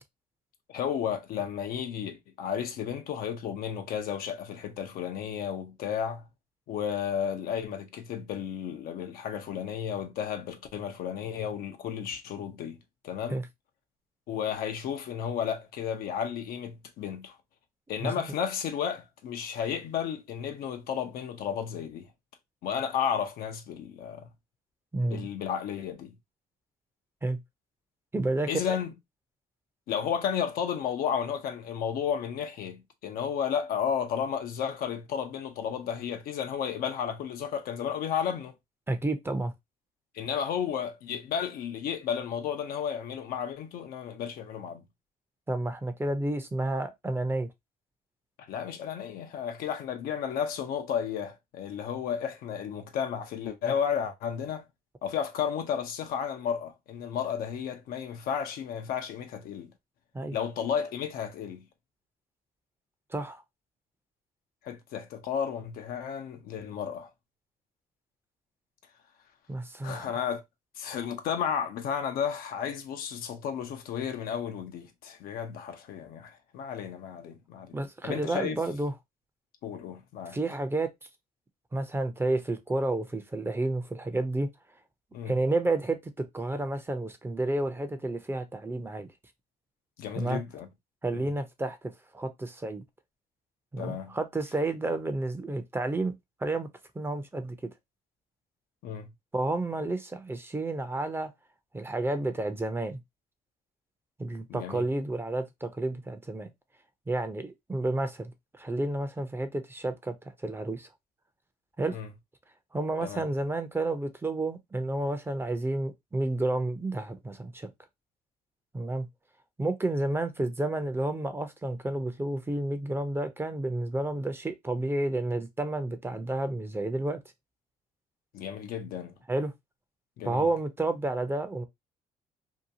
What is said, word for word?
هو لما يجي عريس لبنته هيطلب منه كذا وشقة في الحتة الفلانية وبتاع، والقايمة تتكتب بال- بالحاجة الفلانية والذهب بالقيمة الفلانية وكل الشروط دي تمام. وهيشوف ان هو لا كده بيعلي قيمة بنته، انما في بالظبط. نفس الوقت مش هيقبل ان ابنه يطلب منه طلبات زي دي. وانا اعرف ناس بال... مم. بال... بالعقلية دي. حلو. يبقى ده كده. اذا لو هو كان يرتضي الموضوع، او ان هو كان الموضوع من ناحيه ان هو لا اه طالما الذكر يطلب منه الطلبات ده هي اذا هو يقبلها على كل ذكر، كان زمان قبلها على ابنه. اكيد طبعا. انما هو يقبل يقبل الموضوع ده ان هو يعمله مع بنته، انما ما يقبلش يعمله مع ابنه. طب ما احنا كده دي اسمها انانيه. لا مش انانيه، كده احنا رجعنا لنفس النقطه اياه، اللي هو احنا المجتمع في اللاوعي عندنا او في افكار مترسخه عن المراه، ان المراه ده هي ما ينفعش ما ينفعش قيمتها تقل. ايوه. لو اتطلقت قيمتها هتقل. صح. حته احتقار وامتهان للمراه. بس. انا في المجتمع بتاعنا ده عايز بص يتسطب له سوفت وير من اول وجديد بجد حرفيا يعني. ما علينا ما علينا ما علينا. بس طب خلي انت بالك شايف؟ برضو، قول قول في معاك. حاجات مثلا زي في الكرة وفي الفلاحين وفي الحاجات دي، امم يعني نبعد حتة القاهرة مثلا واسكندرية والحتت اللي فيها تعليم عالي. جميل تمام. جدا. امم خلينا في تحت في خط الصعيد. تمام. تمام. خط الصعيد ده بالنسبة للتعليم خلينا متفقين إن هو مش قد كده. امم فهم لسه عايشين على الحاجات بتاعت زمان، جميل. التقاليد والعادات التقاليد بتاعت زمان. يعني بمثل خلينا مثلا في حتة الشبكة بتاعت العروسة. حلو. امم هما مثلا تمام. زمان كانوا بيطلبوا إن هما مثلا عايزين مية جرام دهب مثلا شبكة. تمام. ممكن زمان في الزمن اللي هم أصلا كانوا بيطلبوا فيه المية جرام ده كان بالنسبة لهم ده شيء طبيعي، لأن التمن بتاع الدهب مش زي دلوقتي. جميل جدا. حلو. فهو جميل. متربي على ده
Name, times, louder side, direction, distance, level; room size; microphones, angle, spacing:
voice 1, 0.7-6.3 6.7-12.8 13.0-13.4 14.3-17.4 17.9-22.1 22.6-24.3 25.1-26.1 28.5-28.9 29.9-38.5 40.1-44.8 48.4-54.6 55.0-59.7 60.3-61.6 64.6-67.1 69.8-70.4 70.8-77.8 78.0-78.6 79.6-80.4 85.1-85.4 90.0-90.7 91.1-91.3 93.8-94.1 98.8-99.1 104.5-104.8 111.9-112.1 113.0-113.2 128.3-129.2 130.2-130.5, left 8 dB, 75° left, 0.6 m, -33 dB
voice 2, 24.9-25.3 27.2-27.4 28.1-28.8 38.9-39.5 45.5-47.5 60.1-60.4 63.1-63.4 69.5-70.1 77.7-78.9 80.3-80.9 81.7-84.5 85.2-89.1 90.2-90.4 91.0-91.8 92.1-92.8 93.7-96.1 96.4-96.7 96.9-97.6 99.3-101.3 101.7-103.0 104.2-106.5 107.1-108.3 108.6-110.1 110.4-110.9 111.8-112.0 112.7-117.7 118.7-119.1 119.6-127.2 129.3-129.5 130.3-131.6, right 2 dB, 15° right, 0.5 m, -30 dB
2.8 x 2.3 x 2.6 m
cardioid pair, 85°, 15 cm